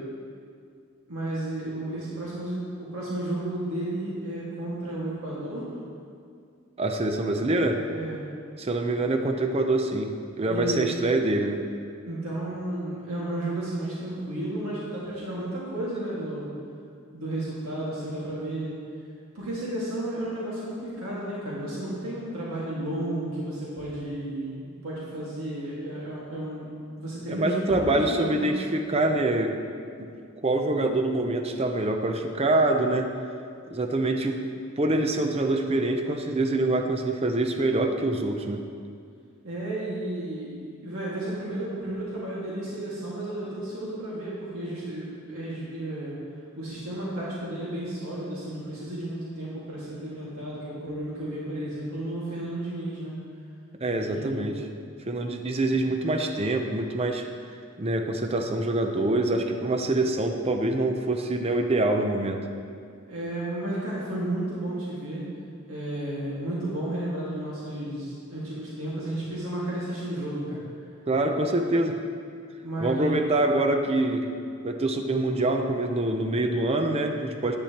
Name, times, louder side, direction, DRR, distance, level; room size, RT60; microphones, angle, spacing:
voice 1, 1.1-5.7 7.9-8.3 10.5-11.0 12.1-16.5 17.1-18.7 19.3-28.6 39.4-46.2 46.6-53.1 54.1-54.5 63.1-65.3 65.7-70.6 71.2-71.6 72.6-73.3, right 1 dB, 80° right, -7 dB, 1.8 m, -33 dB
voice 2, 6.8-7.8 8.6-10.1 10.4-11.6 27.3-29.5 30.0-30.1 30.4-33.1 33.7-34.4 34.8-38.6 53.8-54.6 55.1-57.2 57.8-62.5 71.1-72.0 72.8-74.3 74.6-77.6, right 2 dB, 30° right, 5 dB, 0.6 m, -25 dB
10.0 x 9.7 x 2.9 m, 2.3 s
head